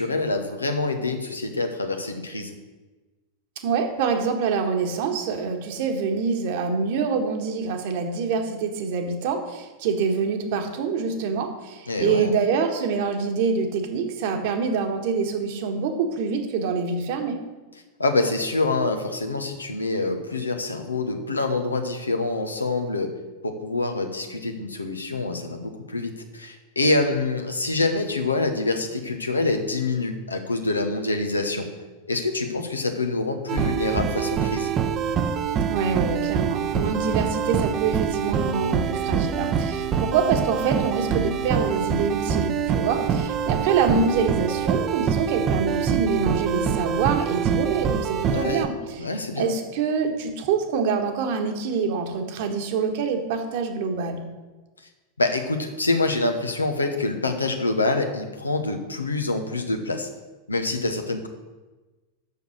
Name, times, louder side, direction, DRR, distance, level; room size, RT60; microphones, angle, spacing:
voice 1, 0.0-2.5 11.9-12.4 18.0-23.1 23.4-31.7 32.1-34.7 48.3-48.6 49.0-49.5 55.2-60.1 60.5-61.3, left 2 dB, 80° left, 6 dB, 1.1 m, -26 dB
voice 2, 3.6-17.4 35.7-49.1 49.4-54.2, right 5 dB, 50° right, 4 dB, 1.4 m, -25 dB
sound 1, 33.5-48.7, right 7 dB, 30° right, 0.7 m, -25 dB
6.9 x 6.6 x 7.9 m, 1.2 s
figure-of-eight pair, 90°, 0 cm